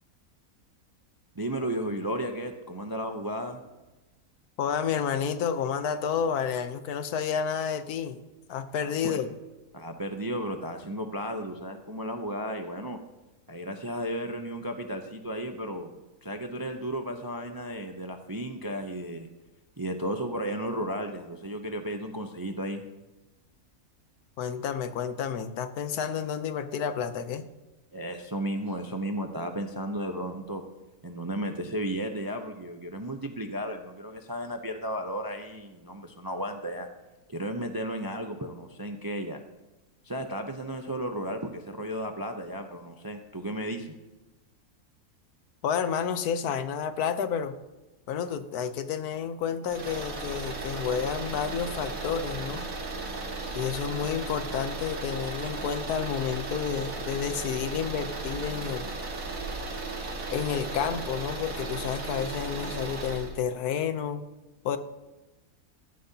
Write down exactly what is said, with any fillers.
Dímelo, viejo Gloria, ¿qué? ¿Cómo anda la jugada? Hola, mi hermanito, ¿cómo anda todo? Vale, años que no sabía nada de ti. ¿Has Ah, perdido? pues, has perdido, pero estás haciendo plata, tú sabes cómo es la jugada. Y bueno, ahí gracias a Dios he reunido un capitalcito ahí, pero sabes que tú eres el duro para esa vaina de, de las fincas y de, y de todo eso por allá en los rurales. Entonces yo quería pedirte un consejito ahí. Cuéntame, cuéntame. ¿Estás pensando en dónde invertir la plata, qué? Eso mismo, eso mismo. Estaba pensando de pronto en dónde meter ese billete ya, porque yo quiero es multiplicarlo. Yo no quiero que esa vaina pierda valor ahí. No, hombre, eso no aguanta ya. Quiero es meterlo en algo, pero no sé en qué ya. O sea, estaba pensando en eso de lo rural, porque ese rollo da plata ya, pero no sé. ¿Tú qué me dices? Oye, hermano, sí, esa vaina da plata, pero bueno, tú, hay que tener en cuenta que, que, que juegan varios factores, ¿no? Y eso es muy importante tenerlo en cuenta al momento de, de decidir invertir en el, en el campo, ¿no? Porque tú sabes que a veces es necesario tener terreno. O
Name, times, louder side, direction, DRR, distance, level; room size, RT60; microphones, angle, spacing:
voice 1, 1.4-3.6 8.8-9.2 9.7-13.0 13.5-15.9 16.2-19.3 19.8-22.8 27.9-30.6 31.0-36.9 37.3-39.4 40.0-43.9, right 1 dB, 30° right, 5 dB, 0.4 m, -34 dB
voice 2, 4.6-8.2 8.5-9.3 24.4-27.4 45.6-47.5 48.1-52.7 53.5-58.9 60.3-64.2 64.6-64.8, left 7 dB, 80° left, 11 dB, 1.3 m, -30 dB
sound 1, 49.7-63.3, right 3 dB, 65° right, 2.0 m, -35 dB
15.0 x 11.5 x 2.8 m, 1.1 s
omnidirectional pair, 1.6 m